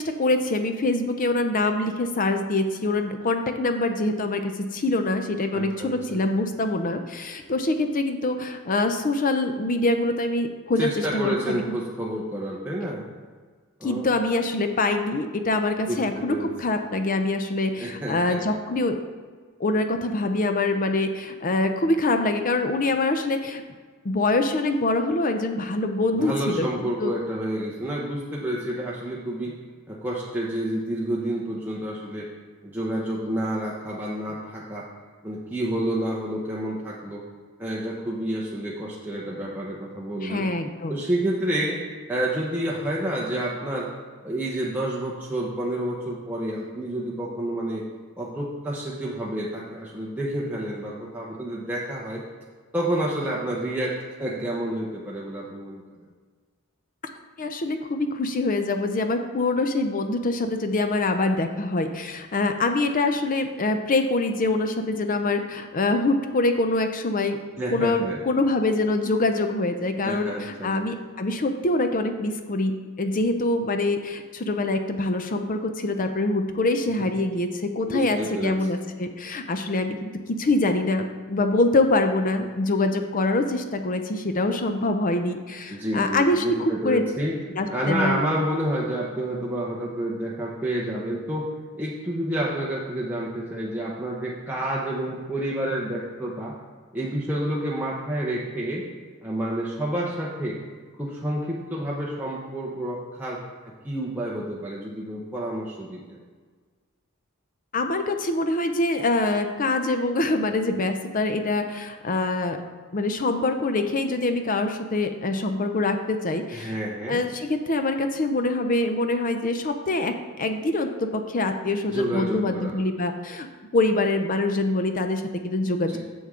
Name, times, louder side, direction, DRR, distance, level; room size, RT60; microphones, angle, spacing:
voice 1, 0.0-11.8 13.8-19.0 19.6-23.6 24.0-27.1 40.2-41.0 57.4-67.4 67.7-87.0 87.6-88.2 107.7-112.6 112.9-116.8 117.1-123.5 123.7-126.0, left 2 dB, 40° left, 7 dB, 0.5 m, -24 dB
voice 2, 5.5-6.2 10.8-13.0 13.8-14.0 15.9-16.5 17.8-18.4 26.1-29.5 29.9-32.3 32.6-34.8 35.2-37.2 37.6-40.5 40.9-41.8 42.1-43.9 44.2-47.8 48.2-52.2 52.7-55.8 67.6-68.2 70.0-70.8 77.0-77.1 77.9-78.6 85.7-87.4 87.7-96.6 96.9-98.9 99.2-100.6 101.0-103.4 103.8-106.0 116.5-117.2 121.9-122.7 125.9-126.0, right 1 dB, 10° right, -5 dB, 0.9 m, -29 dB
9.2 x 7.0 x 3.8 m, 1.5 s
head